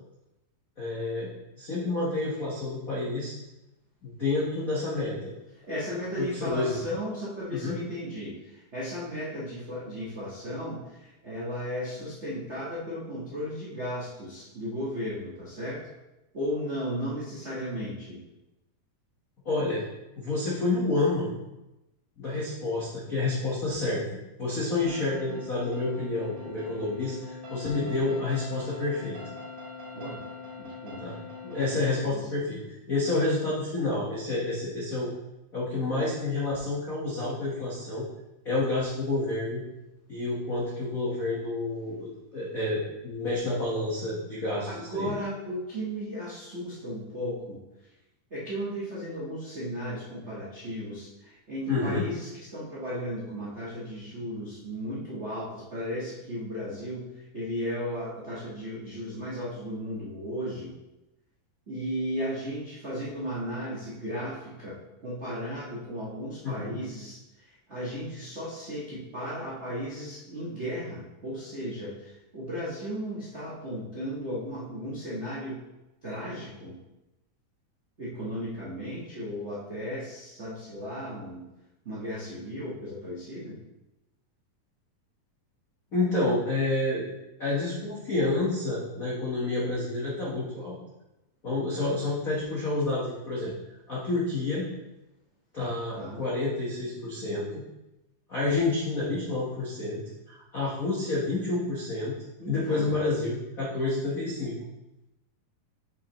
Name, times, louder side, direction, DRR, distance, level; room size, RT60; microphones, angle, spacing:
voice 1, 0.8-3.3 4.0-5.3 6.2-6.8 7.5-7.8 19.4-19.8 20.2-21.3 22.2-29.3 31.0-31.2 31.4-35.1 35.5-38.1 38.4-39.6 40.1-45.2 51.7-52.1 66.4-66.8 85.9-87.1 87.4-90.8 91.4-93.5 93.9-94.7 95.5-97.6 98.3-102.2 102.5-104.6, left 2 dB, 85° left, -6 dB, 0.7 m, -29 dB
voice 2, 5.7-15.8 16.3-18.2 29.9-30.3 30.6-31.0 31.7-32.3 44.7-47.6 48.3-60.7 61.7-75.6 76.0-76.7 78.0-81.4 81.8-83.6 96.0-96.2 102.4-102.9, equal, 50° right, -8 dB, 0.8 m, -35 dB
sound 1, 24.9-31.7, left 4 dB, 80° right, 2.8 m, -42 dB
7.4 x 5.5 x 3.0 m, 0.97 s
omnidirectional pair, 3.6 m